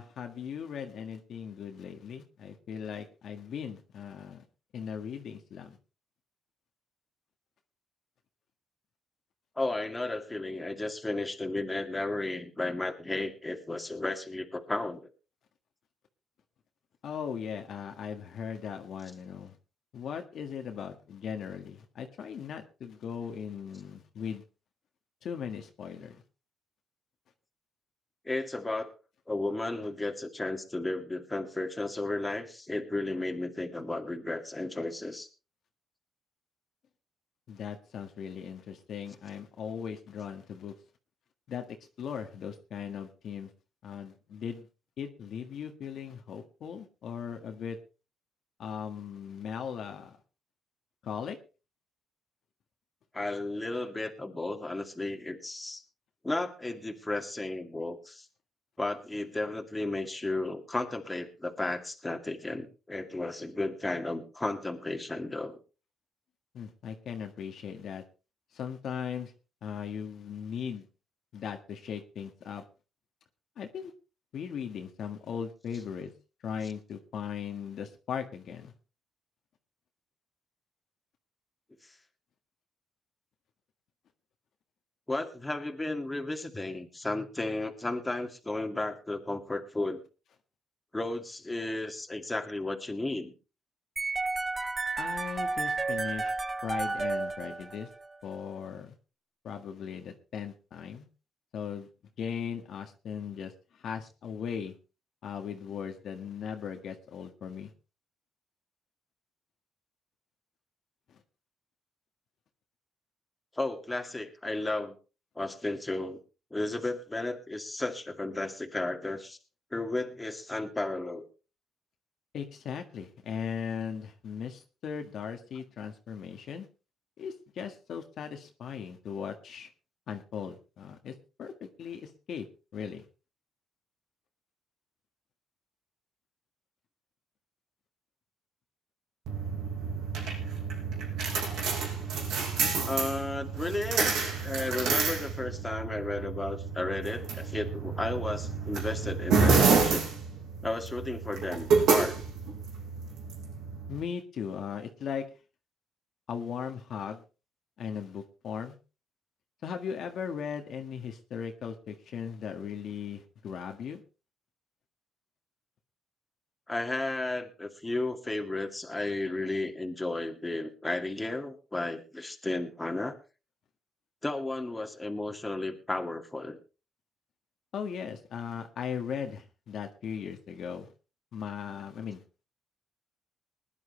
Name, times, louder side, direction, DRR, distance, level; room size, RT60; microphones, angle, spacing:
voice 1, 0.0-4.4 4.7-5.8 17.0-19.5 19.9-24.4 25.2-26.2 37.5-40.7 41.5-41.7 42.0-43.5 43.8-44.7 45.0-47.8 48.6-50.2 51.0-51.4 66.5-68.0 68.5-69.3 69.6-70.8 71.3-72.6 73.6-73.9 74.3-76.1 76.4-78.7 95.0-96.3 96.6-97.9 98.2-98.9 99.4-101.0 101.5-101.9 102.2-103.5 103.8-104.7 105.2-107.7 122.3-126.7 127.2-129.7 130.1-132.4 132.7-133.0 153.9-155.2 156.3-157.2 157.8-158.7 159.6-164.0 177.7-180.9 181.3-182.2, left 7 dB, 65° left, 5 dB, 1.7 m, -38 dB
voice 2, 9.6-15.1 28.2-28.9 29.3-35.3 53.1-55.8 56.2-58.3 58.8-65.6 85.1-90.0 90.9-93.3 113.6-115.0 115.4-116.2 116.5-119.4 119.7-121.2 142.9-150.0 150.6-152.2 166.7-173.2 174.2-176.6, left 2 dB, 15° left, 4 dB, 2.3 m, -33 dB
sound 1, 94.0-98.1, right 3 dB, 25° right, 0.6 m, -32 dB
sound 2, 139.3-154.0, right 5 dB, 80° right, 5.5 m, -29 dB
20.5 x 11.0 x 3.3 m, 0.32 s
cardioid pair, 90°, 0 cm